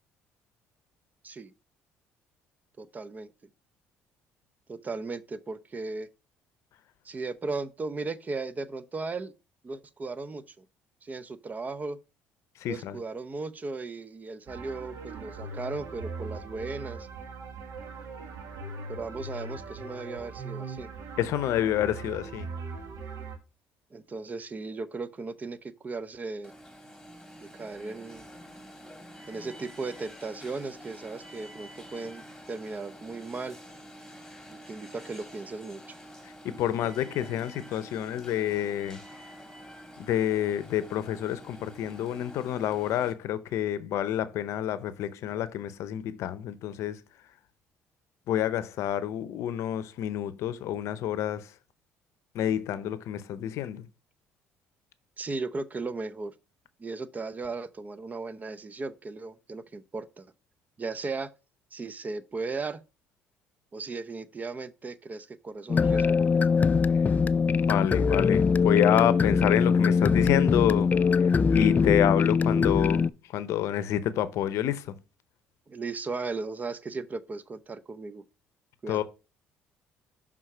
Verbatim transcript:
Sí, totalmente, totalmente, porque si de pronto, mire que de pronto a él lo escudaron mucho, sí, en su trabajo Sí, lo sa- escudaron mucho y, y él salió, pues lo sacaron, pero por las buenas, pero ambos sabemos que eso no debía haber sido así. eso no debió haber sido así. Entonces sí, yo creo que uno tiene que cuidarse de, de caer en, en ese tipo de tentaciones que sabes que de pronto pueden terminar muy mal y te invito a que lo pienses mucho. Y por más de que sean situaciones de, de, de profesores compartiendo un entorno laboral, creo que vale la pena la reflexión a la que me estás invitando. Entonces voy a gastar u- unos minutos o unas horas meditando lo que me estás diciendo. Sí, yo creo que es lo mejor y eso te va a llevar a tomar una buena decisión, que es lo, que es lo que importa. Ya sea si se puede dar o si definitivamente crees que corres un riesgo muy grande. Vale, vale. Voy a pensar en lo que me estás diciendo y te hablo cuando, cuando necesite tu apoyo. Listo. Listo, Ángel, no sabes que siempre puedes contar conmigo. Cuídate. Todo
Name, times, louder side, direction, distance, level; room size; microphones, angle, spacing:
voice 1, 2.8-3.3 4.7-6.1 7.0-9.3 9.6-10.6 11.0-12.0 12.7-17.1 18.9-20.9 23.9-26.5 27.4-28.2 29.3-33.6 34.5-36.0 55.2-56.3 56.8-60.3 60.8-61.3 61.7-62.8 63.7-66.5 75.7-78.2 78.8-79.0, right 3 dB, 30° right, 0.6 m, -36 dB
voice 2, 12.6-13.0 21.2-22.5 36.4-39.0 40.0-47.0 48.3-51.5 52.3-53.8 67.6-75.0 78.9-79.0, left 11 dB, 70° left, 0.6 m, -28 dB
sound 1, 14.5-23.4, right 3 dB, 65° right, 1.5 m, -40 dB
Alarm, 26.4-43.1, equal, 10° left, 1.7 m, -48 dB
sound 2, 65.7-73.1, left 5 dB, 30° left, 0.3 m, -22 dB
6.3 x 3.7 x 5.6 m
supercardioid pair, 70°, 5 cm